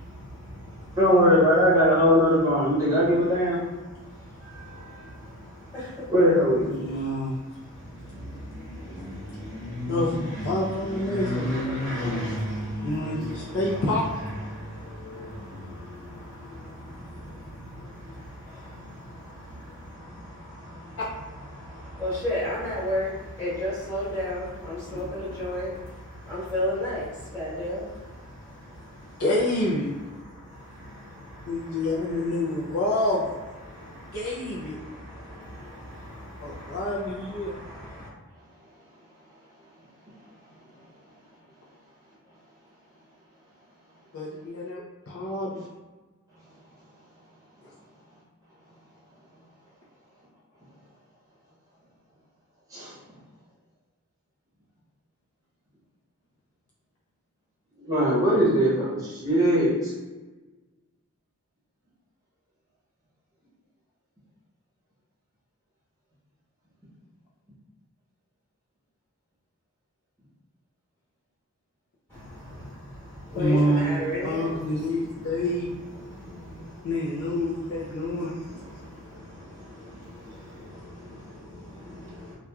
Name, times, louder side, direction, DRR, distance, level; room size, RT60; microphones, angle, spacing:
voice 1, 0.0-1.2 1.7-2.1 2.6-3.0 3.4-6.1 6.8-29.2 29.8-38.1 72.1-80.7 81.1-82.3, left 1 dB, 10° left, -14 dB, 1.1 m, -36 dB
voice 2, 1.0-3.6 6.1-6.7 52.7-52.9 57.8-59.9, equal, 15° right, -8 dB, 0.8 m, -20 dB
voice 3, 6.6-7.4 9.9-11.5 12.8-14.0 24.9-25.0 29.2-29.9 31.5-33.4 34.1-34.8 36.4-37.5 44.1-44.8 45.1-45.6 73.3-75.7 76.8-78.3, left 1 dB, 65° left, -6 dB, 0.5 m, -27 dB
2.9 x 2.3 x 2.2 m, 1.2 s
head